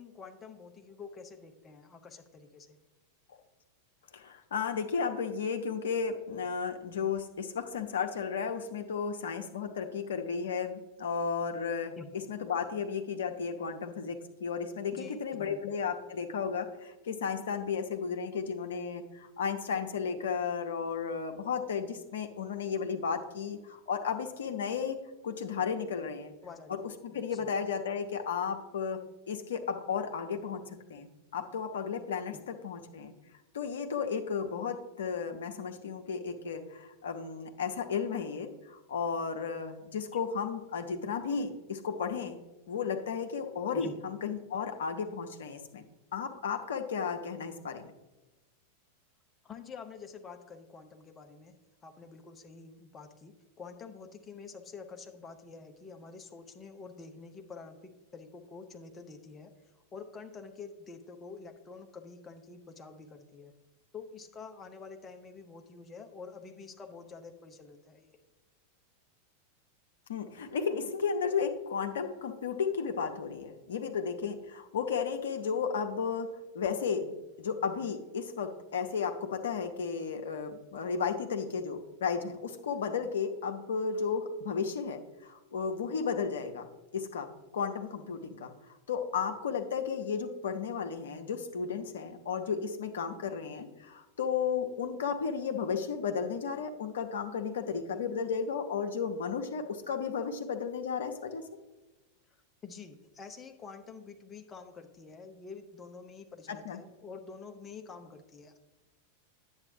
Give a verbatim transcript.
Quantum भौतिकी को कैसे देखते हैं आकर्षक तरीके से? देखिए, अब ये क्योंकि जो इस वक्त संसार चल रहा है उसमें तो साइंस बहुत तरक्की कर गई है और इसमें तो बात ही अब ये की जाती है क्वांटम फिजिक्स की। और इसमें देखिए जी, कितने बड़े बड़े आपने देखा होगा कि साइंसदान भी ऐसे गुजरे हैं कि जिन्होंने आइंस्टाइन से लेकर और बहुत जिसमें उन्होंने ये वाली बात की और अब इसके नए कुछ धारे निकल रहे हैं और उसमें फिर ये जी, बताया जाता है कि आप इसके अब और आगे पहुंच सकते हैं, अब तो आप अगले प्लैनेट्स तक पहुंच रहे हैं। तो ये तो एक बहुत अ, मैं समझती हूँ कि एक अम, ऐसा इल्म है ये और जिसको हम अ, जितना भी इसको पढ़ें वो लगता है कि और ही जी। हम कहीं और आगे पहुंच रहे हैं इसमें। आप आपका क्या कहना है इस बारे में? हाँ जी, आपने जैसे बात करी क्वांटम के बारे में, आपने बिल्कुल सही बात की। क्वांटम भौतिकी में सबसे आकर्षक बात यह है कि हमारे सोचने और देखने की पारंपरिक तरीकों को चुनौती देती है और कण तरंग के देते को इलेक्ट्रॉन कभी कण की बचाव भी करती है। तो इसका आने वाले टाइम में भी बहुत यूज है और अभी भी इसका बहुत ज़्यादा प्रचलित है ये। हुँ, लेकिन इसके अंदर जो एक क्वांटम कंप्यूटिंग की भी बात हो रही है, ये भी तो देखें। वो कह रहे हैं कि जो अब वैसे जो अभी इस वक़्त ऐसे आपको पता है कि अ, रिवायती तरीके जो राइज हैं, उसको बदल के अब जो भविष्य है अ, वो ही बदल जाएगा इसका क्वांटम कंप्यूटिंग का। तो आपको लगता है कि ये जो पढ़ने वाले हैं, जो स्टूडेंट्स हैं और जो इसमें काम कर रहे हैं, तो उनका फिर ये भविष्य बदलने जा रहा है, उनका काम करने का तरीका भी बदल जाएगा और जो मनुष्य है उसका भी भविष्य बदलने जा रहा है इस वजह से? जी, ऐसे ही क्वांटम बिट भी काम करती है, ये दोनों में ही प्रचलित अच्छा। है और दोनों में ही काम करती है।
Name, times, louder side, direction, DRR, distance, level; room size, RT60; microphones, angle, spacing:
voice 1, 0.0-2.8 12.0-12.1 14.9-15.6 26.4-26.8 27.1-27.5 32.3-32.4 43.7-43.9 49.4-51.5 51.8-59.5 59.9-63.5 63.9-68.2 102.3-102.4 102.6-108.6, left 5 dB, 20° left, 5 dB, 0.8 m, -48 dB
voice 2, 4.1-11.9 12.3-25.0 25.2-26.3 26.7-30.6 30.9-33.1 33.5-42.4 42.7-45.8 46.1-47.8 70.1-76.3 76.5-86.7 86.9-88.5 88.9-101.4 106.5-106.8, left 6 dB, 60° left, 6 dB, 0.8 m, -34 dB
9.8 x 8.0 x 2.7 m, 1.1 s
figure-of-eight pair, 90°, 0 cm